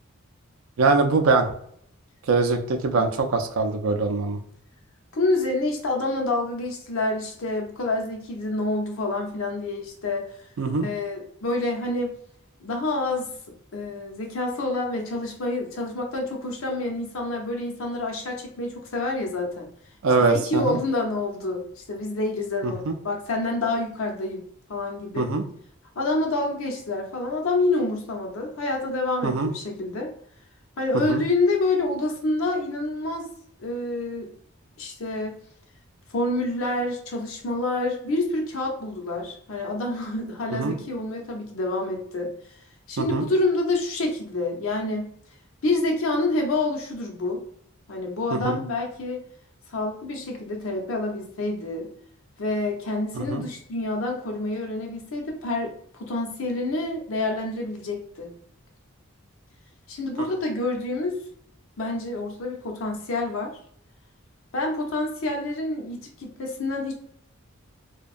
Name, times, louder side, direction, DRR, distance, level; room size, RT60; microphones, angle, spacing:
voice 1, 0.8-1.5 2.3-4.4 10.6-10.9 20.0-20.8 22.6-22.9 25.2-25.4 29.2-29.5 31.1-31.2 40.5-40.8 43.0-43.3 48.3-48.6 53.1-53.4, right 3 dB, 80° right, 6 dB, 0.4 m, -23 dB
voice 2, 5.1-10.3 10.8-12.1 12.6-13.3 13.7-19.7 20.2-24.4 24.7-25.3 26.0-30.1 30.8-33.3 33.6-34.3 34.8-35.4 36.1-42.3 42.9-45.1 45.6-47.4 47.9-49.2 49.7-51.9 52.4-58.3 59.9-61.2 61.8-63.5 64.5-66.9, left 2 dB, 80° left, 1 dB, 0.7 m, -27 dB
2.7 x 2.2 x 2.4 m, 0.65 s
head